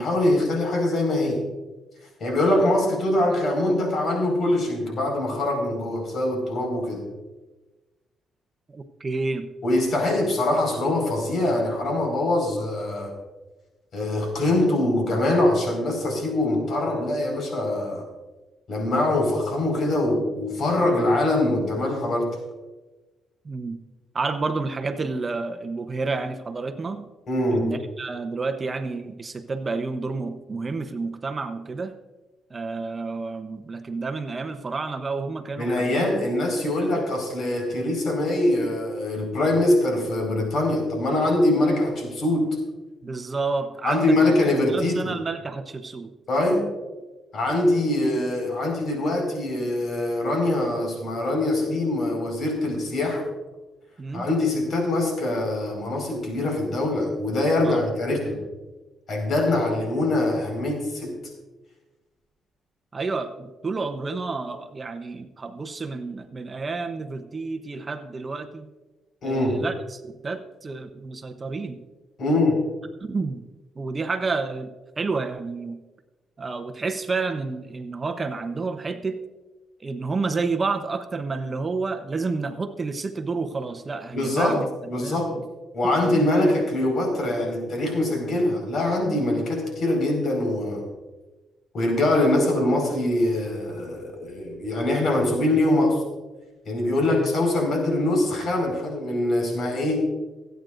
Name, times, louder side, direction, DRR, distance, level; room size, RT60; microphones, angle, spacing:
voice 1, 0.0-1.4 2.2-7.0 9.6-13.1 13.9-18.0 18.7-22.4 27.3-27.7 35.6-42.6 43.8-45.1 46.3-46.6 47.3-53.2 54.1-58.4 59.1-61.2 69.2-69.6 72.2-72.6 84.1-84.6 84.9-85.3 85.7-90.8 91.7-96.0 96.6-100.1, left 1 dB, 55° left, 2 dB, 4.9 m, -23 dB
voice 2, 8.7-9.5 23.4-23.8 24.1-27.1 27.5-31.9 32.5-36.0 36.8-36.9 43.0-44.3 44.7-46.1 54.0-54.3 57.6-57.8 62.9-68.7 69.2-71.8 73.0-73.4 73.8-74.7 75.0-75.8 76.4-79.2 79.8-84.7 85.0-85.4 86.1-86.2 97.1-97.3, right 4 dB, 30° right, 7 dB, 0.8 m, -30 dB
26.0 x 9.2 x 2.6 m, 1.2 s
cardioid pair, 90°, 0 cm